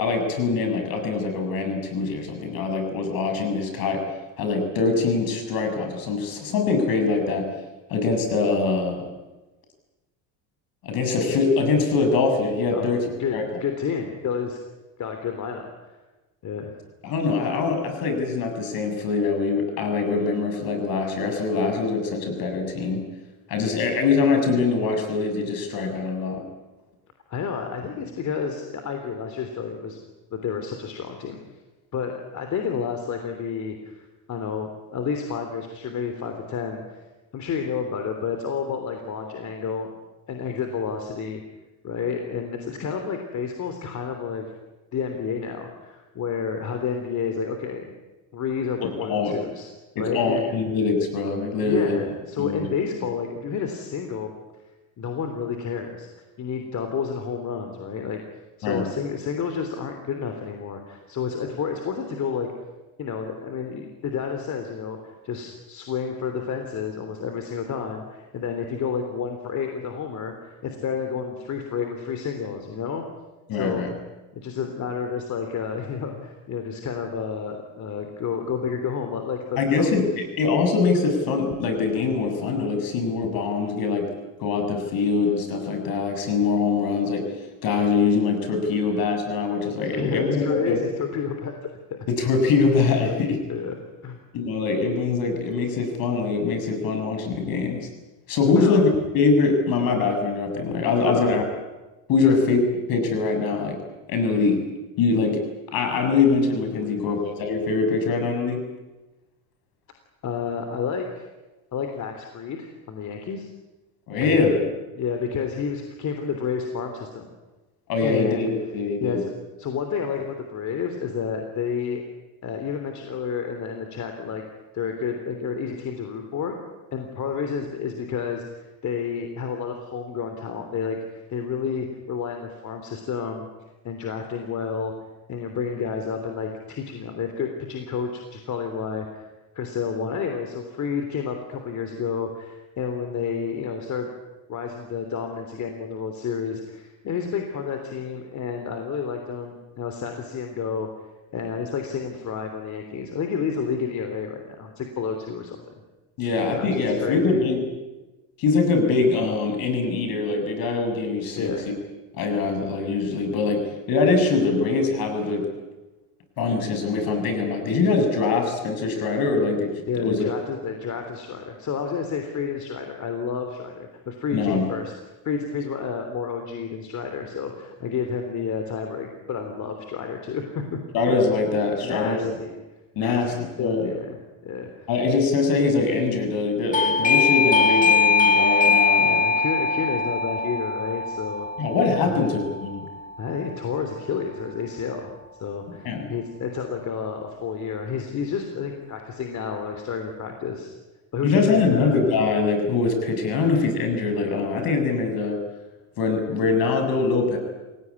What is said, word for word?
I like tuned in, like I think it was like a random Tuesday or something. I like was watching this guy had like thirteen strikeouts or some something crazy like that against the against the against Philadelphia. He had oh, thirteen good, strikeouts. Good team. Philly's got a good lineup. Yeah. I don't know. I, I don't. I feel like this is not the same Philly that we I like remember for like last year. I feel like last year was like such a better team. I just every time I tune in to watch Philly, they just strike out a lot. I know. I think it's because I agree. Last year's Philly was, but they were such a strong team. But I think in the last like maybe I don't know at least five years for sure, maybe five to ten. I'm sure you know about it, but it's all about like launch angle and exit velocity, right? And it's it's kind of like baseball is kind of like the N B A now, where how the N B A is like okay, threes are like one and twos. It's right? all analytics, bro. Like literally. Yeah. So in baseball, like if you hit a single, no one really cares. You need doubles and home runs, right? Like so, right. Sing- singles just aren't good enough anymore. So it's it's worth it's worth it to go like you know. I mean, the data says you know just swing for the fences almost every single time, and then if you go like one for eight with a homer, it's better than going three for eight with three singles. You know. So right. It's just a matter of just like uh, you know you know just kind of uh, uh go go big or go home. Like, like I guess it it also makes it fun, like the game more fun to like see more bombs get like. Go out the field and stuff like that, like seeing more home runs. Like guys are using like torpedo bats now, which is like it's crazy. Torpedo bat. The torpedo bat. Yeah. You know, like it brings like it makes it fun. Like it makes it fun watching the games. So who's like your favorite? My my bad for interrupting. Like I was, I was like, who's your favorite pitcher right now? Like in the league, you like I, I know you mentioned Mackenzie Corbin. Is that your favorite pitcher right now in the league? Uh, I like I like Max Fried on the Yankees. Really? Yeah, because he was, came from the Braves farm system. Oh yeah, and, he did. He did. Yes. So one thing I like about the Braves is that they, uh, you even mentioned earlier in the in the chat that like they're a good, like they're an easy team to root for, and part of the reason is, is because they have a lot of homegrown talent. They like they really rely on the farm system and drafting well, and you're bringing guys up and like teaching them. They have a good pitching coach, which is probably why Chris Sale won. Anyway, so Fried came up a couple years ago. And when they, you know, started rising to dominance again, won the World Series, and he's a big part of that team. And I really liked him. And I was sad to see him go. And I just like seeing him thrive on the Yankees. I think he leads the league in E R A right now. It's like below two or something. Yeah, I think yeah. Fried's a big. He's like a big um inning eater. Like the guy will give you six. Yeah. I know, like usually, but like that is true. The Braves have a good farming system. If I'm thinking about it. Did you guys draft Spencer Strider or like? Did, yeah, was they drafted. It... They drafted Strider. So I was gonna say Fried and Strider. I love Strider, but Fried no. came first. Fried's, Fried's uh, more O G than Strider, so I gave him the uh, tiebreak. But I love Strider too. Strider's like that. Strider's nasty. nasty. Yeah, yeah. I, it just seems like he's like injured though. The, the, the should have been way better than they are right now. Acuna, Acuna's not back either, right? So. Yeah, what happened to him? I think he tore his Achilles or his A C L. So yeah. he's, it took like a, a full year. He's he's just I think practicing now, like starting to practice. But you guys had another guy like who was pitching. I don't know if he's injured. Like uh, I think his name is uh, Ronaldo Lopez.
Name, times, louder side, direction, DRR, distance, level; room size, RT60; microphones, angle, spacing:
voice 1, 0.0-4.0 4.4-7.5 7.9-9.1 10.8-13.0 13.3-13.4 17.0-23.0 23.5-26.4 48.8-49.4 50.0-52.0 52.4-52.7 58.6-58.9 73.5-73.9 79.6-84.1 84.4-87.3 87.6-90.8 92.1-93.4 94.3-97.9 98.3-101.5 102.1-102.6 102.9-103.8 104.1-104.6 105.0-108.6 114.1-114.7 117.9-119.2 156.2-157.7 158.4-161.5 162.1-165.5 166.4-169.7 170.0-170.3 174.3-174.6 180.9-182.4 183.0-183.9 184.9-189.2 191.6-192.9 195.8-196.1 201.2-205.4 206.0-207.4, left 4 dB, 60° left, 5 dB, 7.1 m, -23 dB
voice 2, 13.2-14.6 15.0-15.7 16.4-16.7 27.3-30.0 30.3-31.4 31.9-37.0 37.3-39.9 40.3-41.4 41.8-44.4 44.9-47.9 48.3-49.7 49.9-50.5 51.6-54.3 55.0-58.2 58.6-62.5 63.0-73.0 73.5-73.8 74.3-80.0 89.8-91.7 93.1-93.2 93.5-94.2 98.5-98.8 101.0-101.3 102.2-102.4 106.8-107.0 110.2-111.3 111.7-113.5 114.2-114.6 114.9-117.3 118.0-118.5 119.0-119.3 119.6-122.0 122.4-124.4 124.7-126.6 126.9-133.4 133.8-134.9 135.3-139.3 139.5-144.1 144.5-150.9 151.3-155.6 156.5-156.7 157.0-157.4 161.4-161.6 169.9-174.9 175.2-180.8 181.8-182.6 182.9-184.2 184.4-184.9 189.0-191.5 192.1-192.3 193.2-195.1 195.4-200.7 201.1-201.9, left 6 dB, 45° left, 5 dB, 3.3 m, -30 dB
Doorbell, 186.7-193.2, left 4 dB, 20° left, 1.9 m, -21 dB
27.5 x 17.5 x 9.7 m, 1.1 s
supercardioid pair, 105°, 39 cm